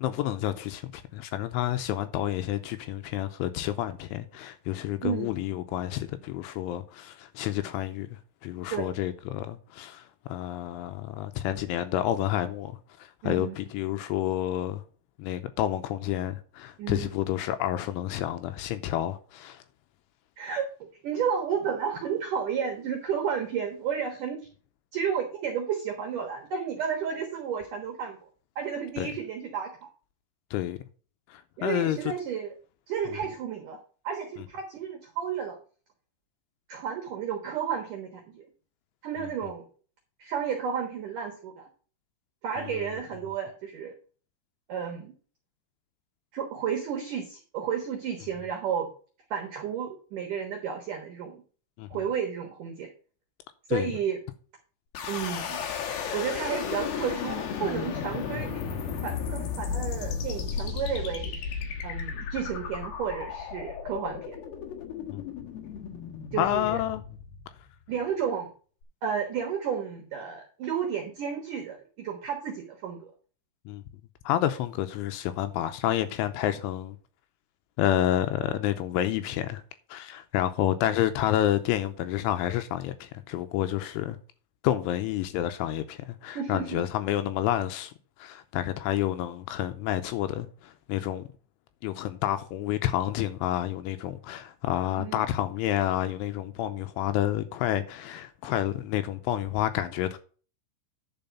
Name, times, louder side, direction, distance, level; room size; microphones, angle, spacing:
voice 1, 0.0-14.8 15.2-19.6 29.0-29.1 30.5-30.8 31.3-32.0 42.6-42.8 51.8-51.9 53.7-53.9 65.1-65.2 66.4-67.0 73.7-73.8 74.3-77.0 77.8-79.6 79.9-84.2 84.6-87.9 88.2-91.2 91.8-100.2, left 12 dB, 85° left, 2.9 m, -29 dB
voice 2, 13.2-13.5 16.8-17.1 20.4-24.5 24.9-28.3 28.6-29.8 31.6-32.5 32.9-35.6 36.7-38.5 39.0-39.7 40.2-41.7 42.4-44.0 44.7-45.1 46.3-48.9 49.3-51.4 51.9-52.9 53.7-54.2 55.1-55.6 56.1-61.4 61.8-64.4 66.3-66.8 67.9-68.5 69.0-73.1 86.3-86.8 94.9-95.2, right 7 dB, 80° right, 1.8 m, -32 dB
sound 1, 54.9-67.9, left 7 dB, 65° left, 2.5 m, -34 dB
10.5 x 4.8 x 5.6 m
omnidirectional pair, 5.8 m